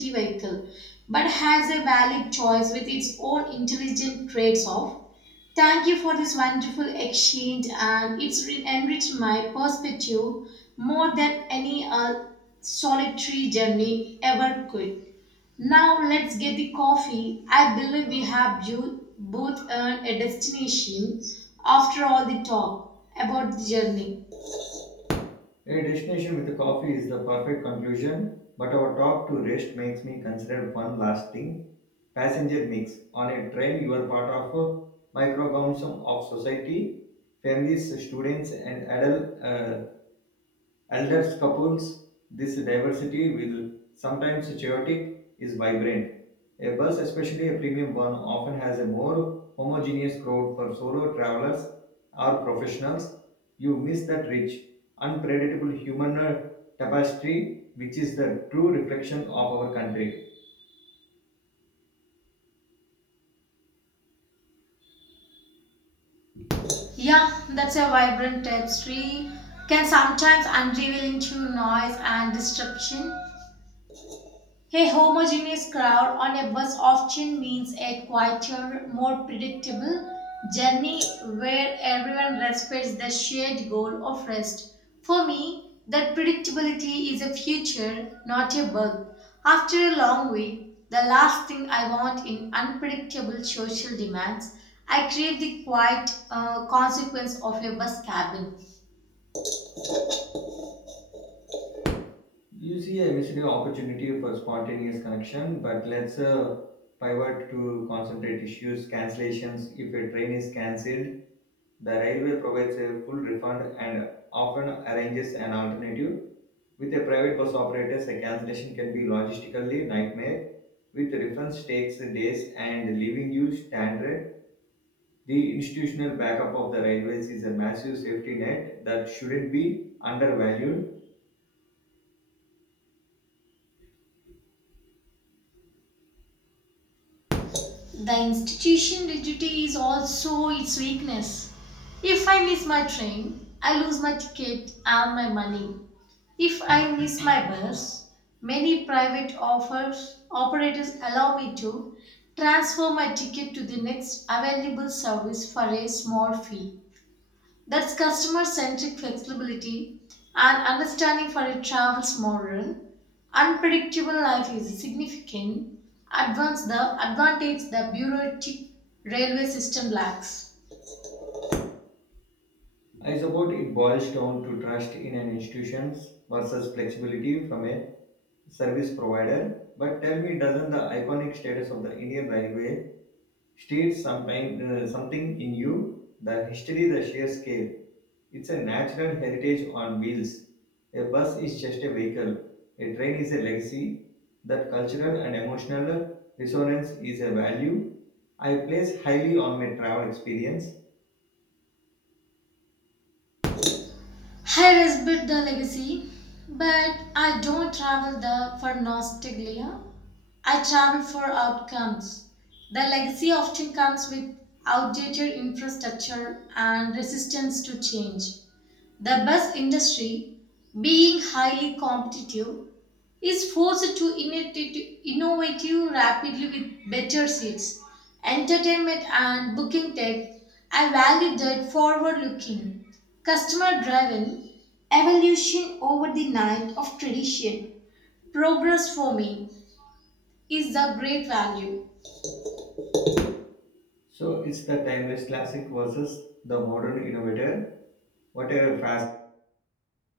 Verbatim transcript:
vehicle, but has a valid choice with its own intelligent trades off. Thank you for this wonderful exchange, and it's re- enriched my perspective more than any uh, solitary journey ever could. Now let's get the coffee. I believe we have bu- both earned a destination after all the talk about the journey. A destination with coffee is the perfect conclusion, but our talk to rest makes me consider one last thing. Passenger mix. On a train, you are part of a microcosm of society. Families, students, and adult, uh, elders, couples. This diversity will sometimes chaotic is vibrant. A bus, especially a premium one, often has a more homogeneous crowd for solo travelers or professionals. You miss that rich, unpredictable human uh, tapestry, which is the true reflection of our country. Yeah, that's a vibrant tapestry. Can sometimes unravel into noise and disruption. A homogeneous crowd on a bus often means a quieter, more predictable journey where everyone respects the shared goal of rest. For me, that predictability is a feature, not a bug. After a long week, the last thing I want in unpredictable social demands, I crave the quiet uh, consequence of a bus cabin. You see a missing opportunity for spontaneous connection, but let's uh, pivot to concentrate issues, cancellations. If a train is cancelled, the railway provides a full refund and often arranges an alternative. With a private bus operators, a cancellation can be logistically nightmare. With refunds takes days and leaving you stranded. The institutional backup of the railways is a massive safety net that shouldn't be undervalued. The institution rigidity is also its weakness. If I miss my train, I lose my ticket and my money. If I miss my bus, many private offers operators allow me to transfer my ticket to the next available service for a small fee. That's customer centric flexibility and understanding for a travel's modern, unpredictable life is a significant advance the advantage the bureaucratic railway system lacks. I suppose it boils down to trust in an institution versus flexibility from a service provider. But tell me, doesn't the iconic status of the Indian Railway stir sometime, uh, something in you? The history, the sheer scale. It's a natural heritage on wheels. A bus is just a vehicle. A train is a legacy. That cultural and emotional resonance is a value I place highly on my travel experience. I respect the legacy, but I don't travel the for nostalgia. I travel for outcomes. The legacy often comes with outdated infrastructure and resistance to change. The bus industry, being highly competitive, is forced to innovate innovative rapidly with better seats, entertainment and booking tech. I value that forward looking, customer driven evolution over the night of tradition. Progress for me is the great value. So it's the timeless classic versus the modern innovator. What a fast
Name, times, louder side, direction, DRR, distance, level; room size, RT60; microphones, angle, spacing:
voice 1, 0.0-4.9 5.6-10.3 10.8-12.1 12.6-14.9 15.6-18.9 19.2-21.4 21.6-22.7 23.2-24.9 66.6-73.4 73.9-74.2 74.7-84.5 85.0-85.5 85.9-89.0 89.4-90.5 90.9-94.4 94.9-98.5 99.3-100.2 100.4-101.9 137.5-143.3 143.6-144.6 144.8-145.7 146.4-148.0 148.4-151.8 152.4-156.7 157.7-159.8 160.3-162.7 163.3-165.6 166.1-168.5 169.0-170.4 170.9-171.5 203.5-209.8 210.4-212.2 212.7-214.2 214.6-218.3 219.0-220.2 220.7-222.6 223.2-227.7 228.2-230.2 230.7-232.7 233.2-234.4 234.9-237.6 238.3-239.4 240.5-241.7 242.0-242.3, equal, ahead, -3 dB, 0.5 m, -24 dB
voice 2, 25.7-28.3 28.6-31.6 32.2-34.7 35.1-36.9 37.4-39.8 40.9-41.9 42.3-43.7 44.0-45.1 45.4-46.1 46.6-49.3 49.6-51.6 52.1-53.1 53.6-54.6 55.0-56.4 56.8-57.5 57.8-60.1 102.5-106.6 107.0-111.1 111.8-116.2 116.8-120.4 120.9-124.2 125.3-129.7 130.0-130.9 173.0-177.8 178.6-182.8 183.7-185.9 186.2-187.7 188.3-190.4 190.9-192.4 192.8-194.0 194.4-196.0 196.4-197.9 198.4-200.7 212.5-212.9 244.1-246.2 246.4-247.7 248.3-249.0, equal, 80° left, -1 dB, 0.8 m, -27 dB
3.8 x 2.0 x 2.2 m, 0.67 s
head